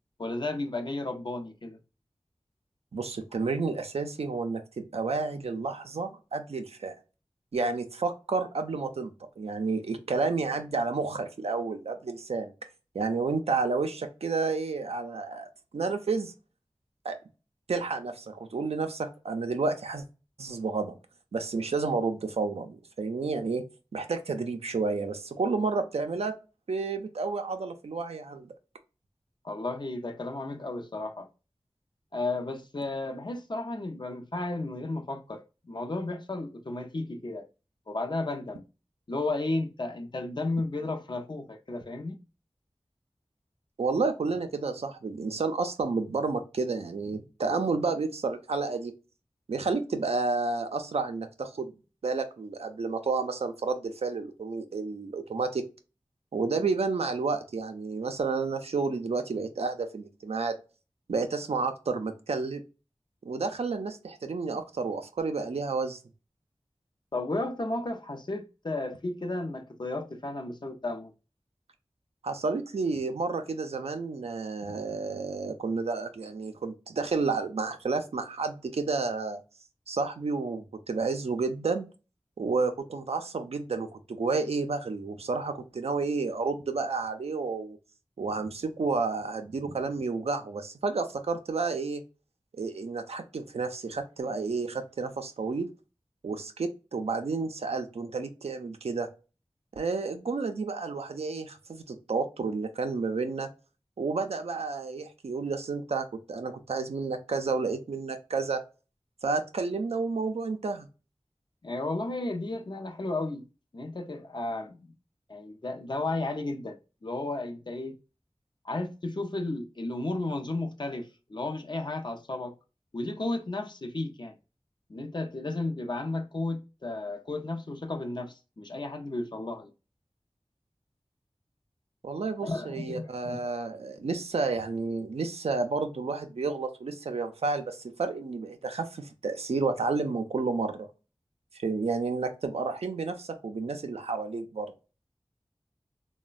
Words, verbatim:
ولا ده بيبقى جاي رباني كده؟ بص، التمرين الأساسي هو إنك تبقى واعي للحظة قبل الفعل. يعني تفكر قبل ما تنطق، يعني الكلام يعدي على مخك الأول قبل لسانك. يعني وانت على وشك كده ايه، على تتنرفز، تلحق نفسك وتقول لنفسك انا دلوقتي حاسس بغضب، بس مش لازم ارد فورا. فاهمني؟ يعني ايه، محتاج تدريب شوية، بس كل مرة بتعملها ب- بتقوي عضلة في الوعي عندك. والله ده كلام عميق قوي الصراحة. آه بس آه بحس الصراحة إني بنفعل من غير ما أفكر، الموضوع بيحصل أوتوماتيكي كده، وبعدها بندم. اللي هو إيه، أنت أنت الدم بيضرب في نافوخك كده، فاهمني؟ والله كلنا كده يا صاحبي، الإنسان أصلا متبرمج كده. يعني التأمل بقى بيكسر الحلقة دي، بيخليك تبقى أسرع إنك تاخد بالك قبل ما تقع مثلا في رد الفعل الأوتومي- الأوتوماتيك. وده بيبان مع الوقت. يعني مثلا أنا في شغلي دلوقتي بقيت أهدى في الاجتماعات، بقيت أسمع أكتر ما أتكلم، وده خلى الناس تحترمني أكتر وأفكاري بقى ليها وزن. طب وإيه أكتر موقف حسيت آه، فيه كده إنك اتغيرت فعلا بسبب التأمل؟ حصلت لي مرة كده زمان. آه، كنا دا يعني كنت داخل على- مع خلاف مع حد كده، صاحبي، وكنت بعزه جدا، وكنت متعصب جدا، وكنت جوايا ايه بغلي. وبصراحة كنت ناوي ايه ارد بقى عليه و... وهمسكه وهديله كلام يوجعه. بس فجأة افتكرت بقى ايه، إيه ان اتحكم في نفسي. خدت بقى ايه، خدت نفس طويل وسكت، وبعدين سألته انت ليه بتعمل كده. آه، الجملة دي بقى لوحدها ايه خففت التوتر اللي كان ما بيننا. وبدأ بقى يحكي، يقول لي اصل انت كنت، انا كنت عايز منك كذا ولقيت منك كذا، فاتكلمنا والموضوع انتهى. يعني والله ديت نقلة حلوة قوي، إن أنت تبقى، يعني ده ده وعي عالي جدا، اللي هو أنت إيه، عارف تشوف ال... الأمور بمنظور مختلف، اللي هو مش أي حاجة تعصبك. ودي قوة نفس فيك يعني، إن أنت ت- لازم يبقى عندك قوة آه، قوة نفس وثقة بالنفس، مش أي حد بيوصل لها دي. والله بص، هي آه لسه يعني لسه برضو الواحد بيغلط ولسه بينفعل، بس الفرق اني بقيت اخفف التأثير واتعلم من كل مرة. في يعني انك تبقى رحيم بنفسك وبالناس اللي حواليك برضه.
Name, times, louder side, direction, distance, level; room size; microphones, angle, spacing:
voice 1, 0.2-1.8 29.4-31.3 32.1-37.4 37.9-38.6 39.1-42.2 67.1-71.1 111.6-113.4 113.7-114.9 115.3-118.0 118.6-122.5 122.9-124.4 124.9-129.7 132.4-133.4, left 2 dB, 50° left, 0.5 m, -33 dB
voice 2, 2.9-6.9 7.5-12.5 12.9-15.5 15.7-16.3 17.0-17.2 17.7-20.0 20.4-21.0 21.3-23.6 23.9-26.3 26.7-28.5 43.8-48.9 49.5-51.7 52.0-55.6 56.3-60.5 61.1-62.6 63.2-66.0 72.2-79.4 79.9-81.9 82.4-87.8 88.2-92.0 92.5-95.7 96.2-99.1 99.7-103.5 104.0-108.6 109.2-110.9 132.0-140.9 141.5-144.7, right 4 dB, 90° right, 0.4 m, -31 dB
3.0 x 2.1 x 2.3 m
wide cardioid pair, 45°, 10 cm